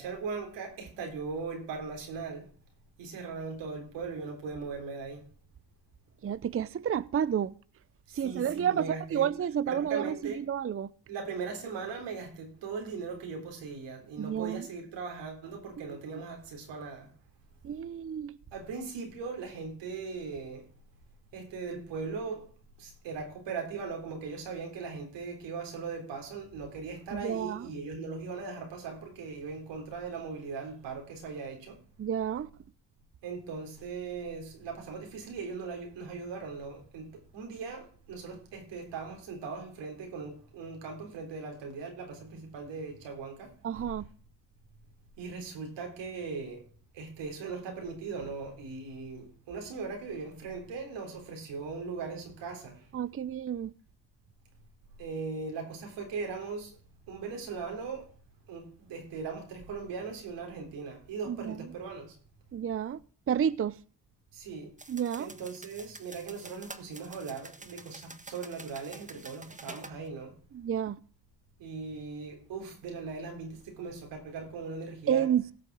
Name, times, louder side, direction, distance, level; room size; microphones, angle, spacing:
voice 1, 0.0-2.4 3.0-5.2 8.2-9.3 9.7-10.4 11.1-17.1 18.5-20.6 21.3-22.5 22.8-31.7 33.2-37.0 37.3-43.5 45.2-46.6 47.0-52.7 55.0-56.7 57.1-58.0 58.5-58.6 58.9-62.1 64.3-64.7 65.2-68.0 68.3-70.3 71.6-75.3, right 4 dB, 90° right, 3.9 m, -39 dB
voice 2, 6.2-7.5 8.1-10.9 14.2-14.7 16.1-16.2 17.6-18.4 27.1-27.7 32.0-32.5 43.6-44.1 52.9-53.7 61.3-61.7 62.5-63.0 63.3-63.8 64.9-65.3 70.5-71.0 75.1-75.5, right 9 dB, 35° right, 0.5 m, -30 dB
sound 1, 64.8-70.0, right 2 dB, 20° right, 1.5 m, -48 dB
17.0 x 6.7 x 4.8 m
cardioid pair, 65°, 42 cm